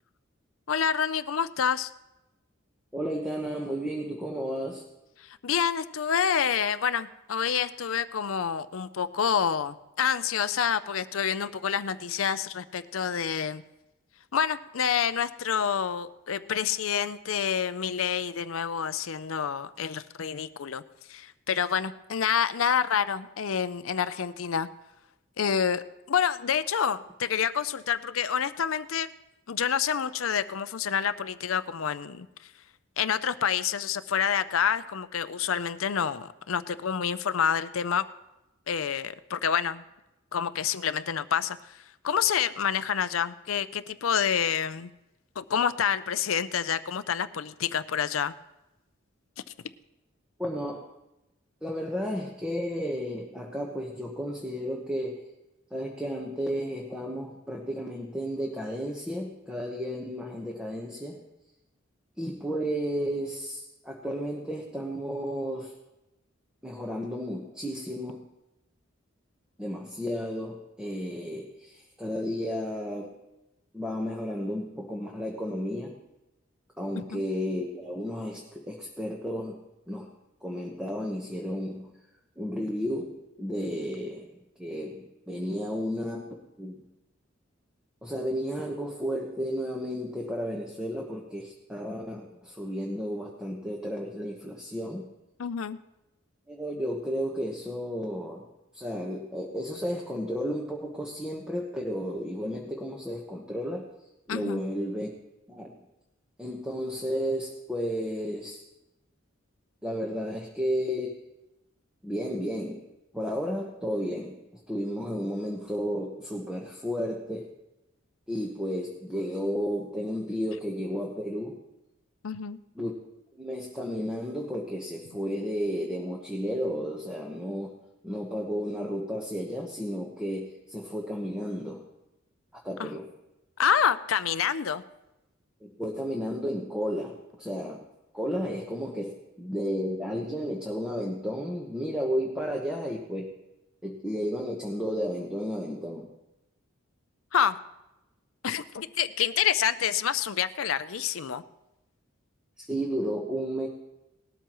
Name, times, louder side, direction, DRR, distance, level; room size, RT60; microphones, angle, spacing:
voice 1, 0.7-1.9 5.2-13.6 14.3-20.8 21.1-24.7 25.4-29.1 29.5-32.3 33.0-38.1 38.7-39.8 40.3-41.8 42.0-44.9 45.4-48.3 77.0-77.2 95.4-95.8 104.3-104.6 122.2-122.6 132.8-132.9 133.6-134.8 147.3-147.6 148.4-151.4, left 8 dB, 90° left, 13 dB, 0.6 m, -28 dB
voice 2, 2.9-4.8 50.4-50.9 51.6-55.3 55.7-61.2 62.2-65.7 66.6-68.2 69.6-73.1 73.7-76.0 76.8-79.6 79.9-80.1 80.4-81.9 82.4-84.3 84.6-86.8 88.0-95.1 96.5-98.5 98.7-103.9 104.3-105.1 105.5-105.8 106.4-108.6 109.8-111.2 112.0-112.8 113.1-117.5 118.3-121.6 122.7-122.9 123.4-127.8 128.0-131.8 132.5-133.1 135.6-137.8 138.1-143.3 143.8-146.1 152.6-153.7, equal, 5° right, -1 dB, 1.1 m, -33 dB
19.0 x 13.0 x 3.1 m, 0.95 s
head